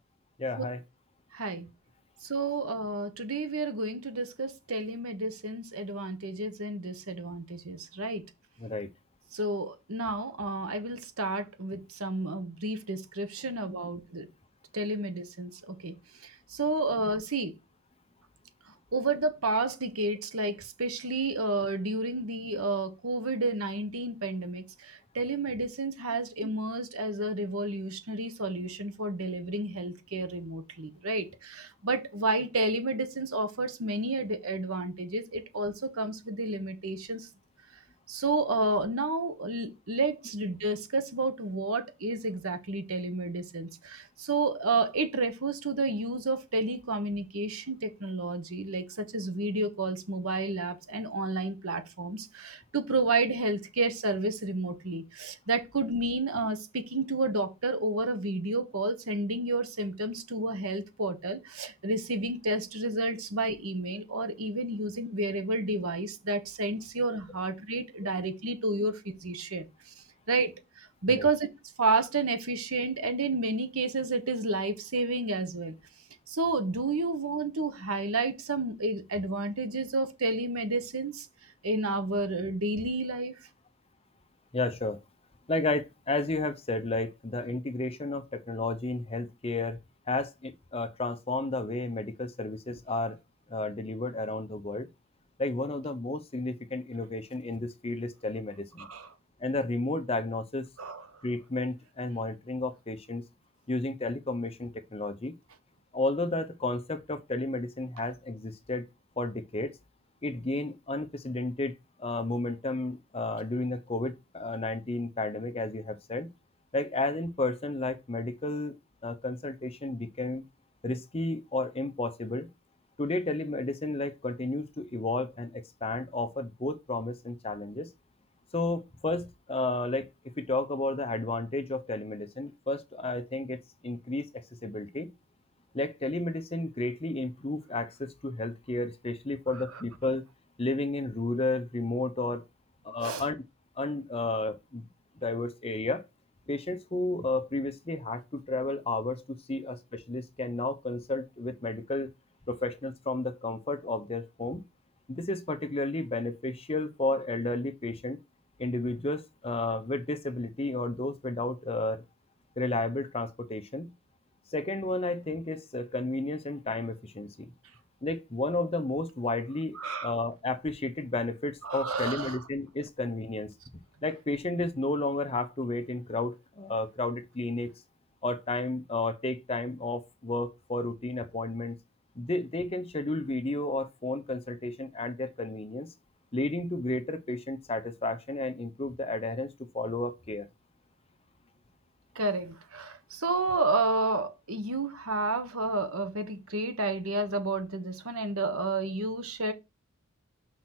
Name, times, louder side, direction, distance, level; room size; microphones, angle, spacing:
voice 1, 0.4-0.8 8.6-8.9 13.7-13.8 71.2-71.3 84.5-85.0 85.5-89.8 90.1-93.2 93.5-94.9 95.4-98.9 99.4-100.7 101.2-103.2 103.7-105.3 105.9-108.9 109.2-109.7 110.2-116.3 116.7-118.7 119.0-120.4 120.8-122.5 123.0-127.9 128.5-130.1 130.4-134.3 134.6-135.1 135.7-140.2 140.6-142.4 142.8-143.4 143.8-144.9 145.2-146.0 146.5-152.1 152.5-154.6 155.1-158.2 158.6-162.0 162.6-163.9 164.5-167.5 168.0-169.8 170.0-173.5 174.0-177.7 178.2-181.8 182.2-185.9 186.3-189.5 189.7-190.5, left 2 dB, 25° left, 0.7 m, -32 dB
voice 2, 1.3-1.7 2.2-8.2 9.3-14.3 14.7-15.9 16.2-17.5 18.9-37.3 38.1-69.6 70.3-71.5 71.8-75.7 76.3-81.3 81.6-83.3 98.8-99.1 100.8-101.1 139.5-139.6 143.0-143.2 169.7-170.1 171.6-172.4 192.1-199.5, right 2 dB, 85° right, 1.4 m, -30 dB
6.1 x 4.2 x 6.0 m
head